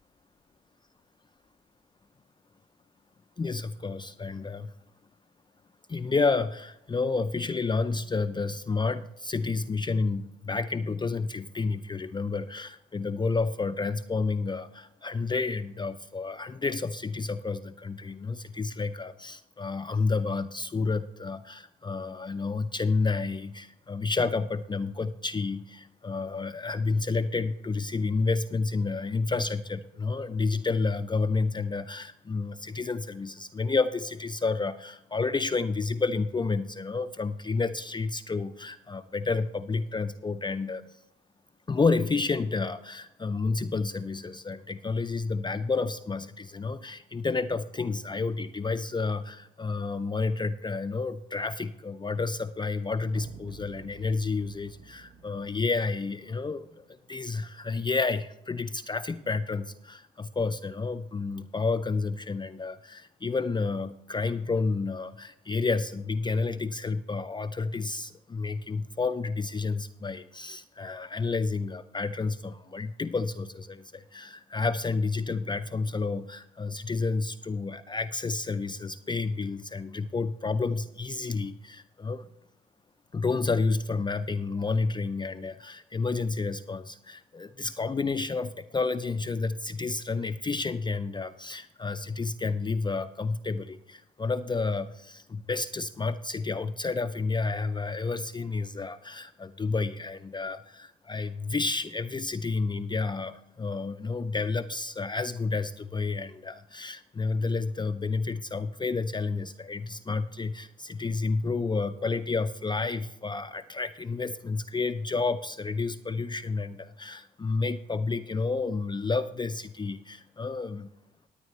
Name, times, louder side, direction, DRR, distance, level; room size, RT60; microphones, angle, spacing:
voice 1, 3.4-4.7 5.9-40.9 41.7-82.3 83.1-120.9, left 4 dB, 20° left, 9 dB, 0.4 m, -30 dB
sound 1, 53.1-57.2, right 5 dB, 60° right, 0.9 m, -52 dB
18.0 x 8.8 x 3.1 m, 0.81 s
hypercardioid pair, 55°, 21 cm